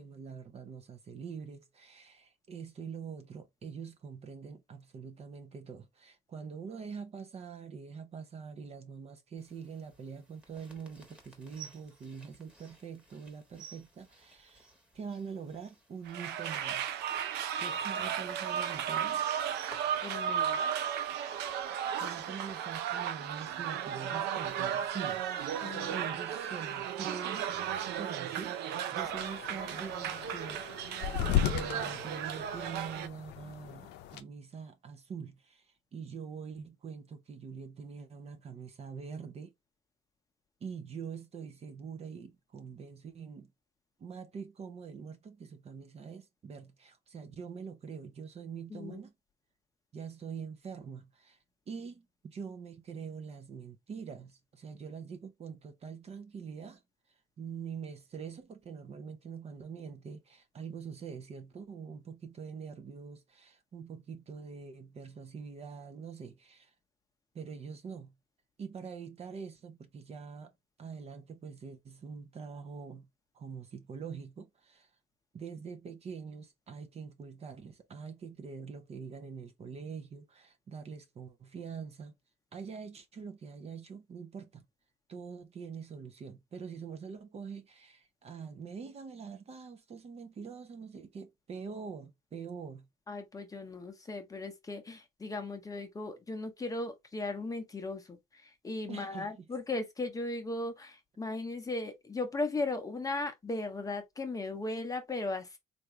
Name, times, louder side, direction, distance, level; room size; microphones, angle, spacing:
voice 1, 0.0-16.9 17.5-19.4 21.7-27.5 28.0-35.7 35.9-39.5 40.6-43.5 44.0-49.1 49.9-51.4 51.7-56.8 57.4-66.7 67.3-68.1 68.6-70.5 70.8-73.1 73.3-74.9 75.3-82.2 82.5-84.7 85.1-92.9 98.9-99.3, right 6 dB, 40° right, 0.6 m, -44 dB
sound 1, 9.4-28.8, right 5 dB, 5° right, 1.2 m, -58 dB
sound 2, 16.1-33.1, right 9 dB, 80° right, 0.5 m, -35 dB
voice 2, 20.0-20.6 25.6-26.1 48.7-49.0 93.1-105.6, left 2 dB, 20° left, 0.8 m, -37 dB
sound 3, 29.0-34.2, left 11 dB, 75° left, 0.5 m, -36 dB
3.4 x 2.5 x 3.0 m
cardioid pair, 110°, 17 cm